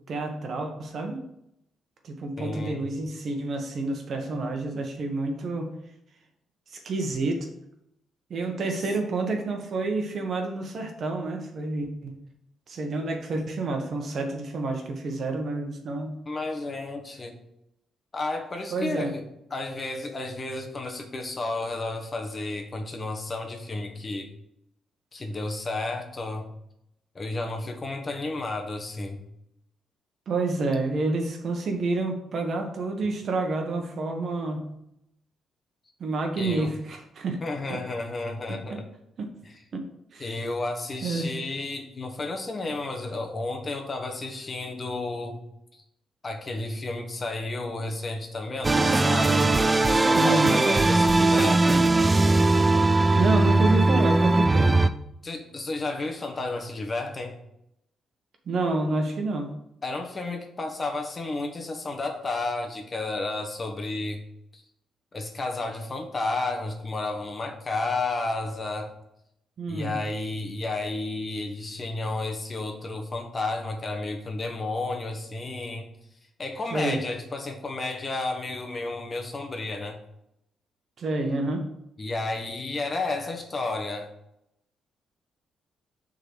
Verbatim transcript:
teatral, sabe? Tipo, um ponto de luz em cima, assim, nos personagens. Achei muito esquisito. E o terceiro ponto é que não foi filmado no sertão, né? Foi. Não sei nem onde é que foi filmado. Foi um set de filmagem que fizeram, mas não. Mas, gente. Ah, é por isso que Pois é. às vezes, às vezes quando esse pessoal resolve fazer continuação de filme que, que deu certo, eu já não fico muito animado, assim. Pois é, eles conseguiram pegar tudo e estragar de uma forma Eu. magnífica. Eu assisti, não foi no cinema, mas ontem eu tava assistindo aquele filme que saiu recente também, eu não sei se você já viu, Alguma Coisa Depois desse Universo. Não, nunca ouvi falar, quanto que é? Você você já viu Os Fantasmas Se Divertem? Não, acho que não. Era um filme que passava assim muito em sessão da tarde, que era sobre esse casal de fantasmas que moravam numa casa. E Hum, aí, e aí eles tinham esse outro fantasma que era meio que um demônio, assim. É comédia, sei, tipo assim, comédia meio, meio, meio sombria, né? sei, aham. E aí era essa a história.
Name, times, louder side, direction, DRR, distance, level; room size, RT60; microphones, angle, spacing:
voice 1, 0.1-1.2 2.0-5.7 6.7-7.5 8.3-12.2 12.7-16.2 18.7-19.1 30.3-34.7 36.0-37.4 39.2-39.3 39.7-39.8 40.1-40.4 41.0-41.3 50.1-50.5 53.2-54.7 58.5-59.5 69.6-69.9 76.7-77.0 81.0-81.7, right 2 dB, 55° right, 3 dB, 1.3 m, -29 dB
voice 2, 2.4-2.8 16.3-17.3 18.1-19.2 19.5-24.3 25.1-26.5 27.1-29.2 36.4-36.7 37.4-38.9 40.2-45.4 46.2-49.5 49.9-51.9 55.2-57.4 59.8-64.2 64.5-64.6 65.1-69.0 69.7-75.9 76.4-80.0 82.0-84.1, left 2 dB, 30° left, 3 dB, 1.1 m, -32 dB
sound 1, 48.6-54.9, right 2 dB, 20° right, 0.4 m, -20 dB
6.3 x 4.0 x 6.2 m, 0.80 s
cardioid pair, 105°, 0 cm